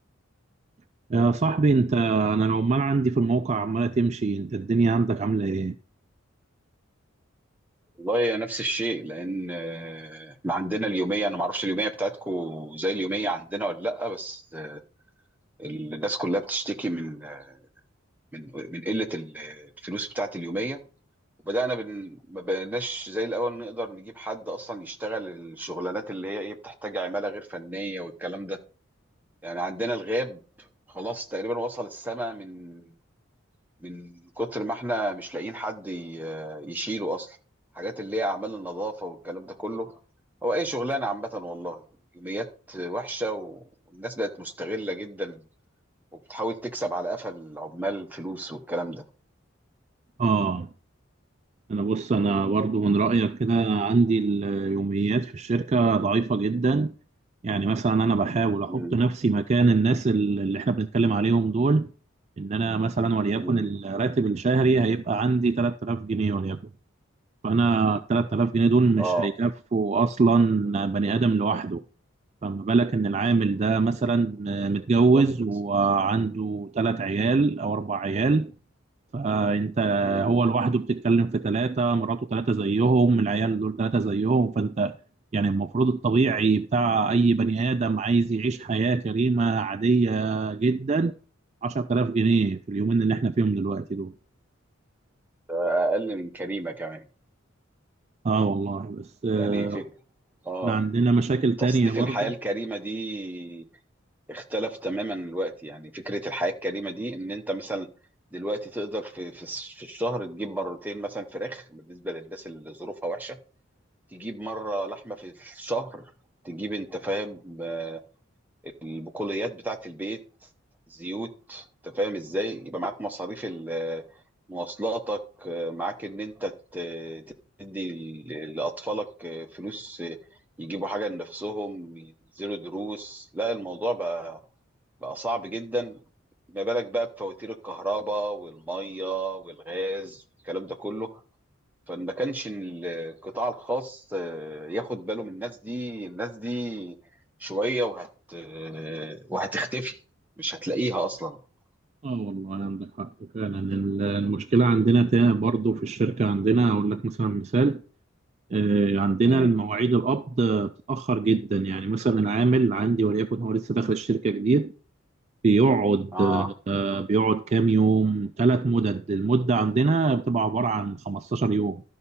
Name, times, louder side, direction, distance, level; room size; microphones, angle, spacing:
voice 1, 1.1-5.8 50.2-50.7 51.7-56.9 57.4-61.9 62.4-66.6 67.4-71.8 72.4-78.5 79.1-84.9 85.3-91.1 91.6-94.1 98.2-99.8 100.6-102.3 152.0-157.8 158.5-164.7 165.4-171.8, right 4 dB, 30° right, 0.3 m, -23 dB
voice 2, 8.0-14.8 15.6-17.6 18.3-20.8 21.4-28.6 29.4-30.7 30.9-32.9 33.8-37.4 37.7-40.0 40.4-41.8 42.1-43.6 43.9-45.4 46.1-49.0 58.7-59.0 63.4-63.7 69.0-69.3 75.1-75.2 80.0-80.4 87.1-87.3 95.5-97.0 99.3-99.9 100.4-100.8 101.6-103.6 104.3-107.9 108.3-113.4 114.1-116.1 116.4-118.0 118.6-120.2 120.9-124.0 124.5-127.3 127.6-130.2 130.6-134.4 135.0-136.0 136.5-141.1 141.9-146.9 147.4-150.0 150.4-151.4 159.2-159.5 166.1-166.5, right 1 dB, 10° right, 0.9 m, -31 dB
12.5 x 5.5 x 4.2 m
head